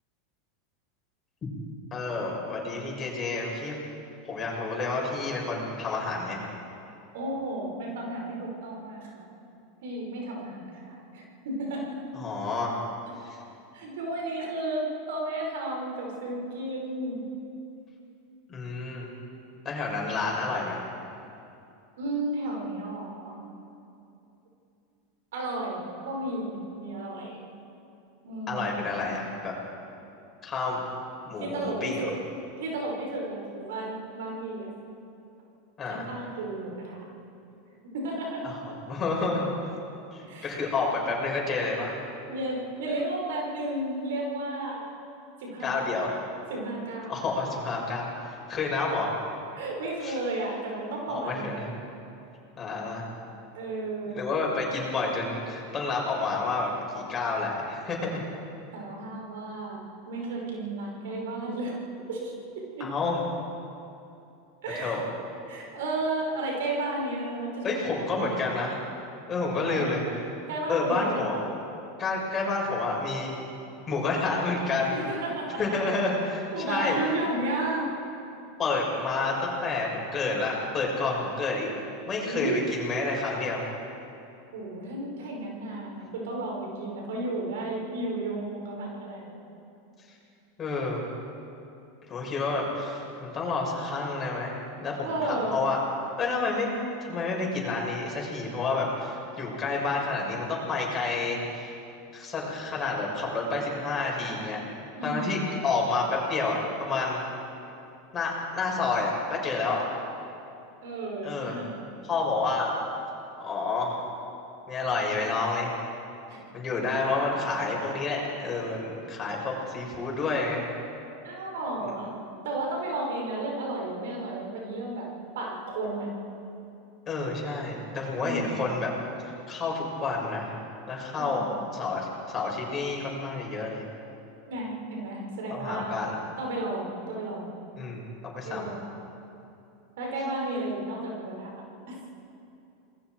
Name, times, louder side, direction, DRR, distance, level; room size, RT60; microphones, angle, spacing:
voice 1, 1.9-3.8 4.3-6.4 12.1-12.8 13.2-13.4 18.5-19.1 19.6-20.9 28.5-29.5 30.4-30.8 31.2-32.0 35.8-36.0 38.4-38.6 38.9-39.5 40.1-42.0 45.6-46.2 47.1-49.2 50.0-50.2 51.1-51.7 52.6-53.1 54.1-58.2 62.8-63.2 64.7-65.1 67.6-68.8 69.3-70.0 70.7-71.3 72.0-73.3 73.9-75.0 75.6-77.0 78.6-81.7 82.1-83.6 90.6-91.0 92.1-95.8 96.2-96.7 97.0-101.7 102.1-104.6 105.0-107.2 108.1-109.8 111.2-111.5 112.0-112.7 113.4-114.0 114.7-115.8 116.5-120.7 121.8-121.9 127.0-128.9 129.2-130.5 130.9-131.5 131.7-133.8 135.5-136.2 137.8-138.7, left 3 dB, 30° left, -2 dB, 6.8 m, -29 dB
voice 2, 7.1-9.3 9.8-12.0 13.2-13.4 13.7-17.2 22.0-23.4 25.3-27.4 28.2-29.0 31.4-32.1 32.6-34.7 35.9-37.0 37.9-38.5 40.2-40.6 42.3-44.9 45.4-46.1 46.5-47.3 49.5-51.6 53.5-54.2 58.7-61.8 62.1-62.9 64.6-65.0 65.5-68.5 69.6-69.9 70.5-71.3 74.9-75.8 76.5-77.9 82.3-82.7 84.5-89.4 95.0-95.5 104.9-105.4 110.8-111.8 116.3-116.4 121.2-122.1 122.4-125.1 125.4-126.1 128.2-128.6 131.1-131.5 134.5-136.0 136.4-137.5 138.4-138.9 140.0-142.0, right 2 dB, 70° right, -1 dB, 5.2 m, -33 dB
28.5 x 21.0 x 4.7 m, 2.7 s
hypercardioid pair, 90°, 0 cm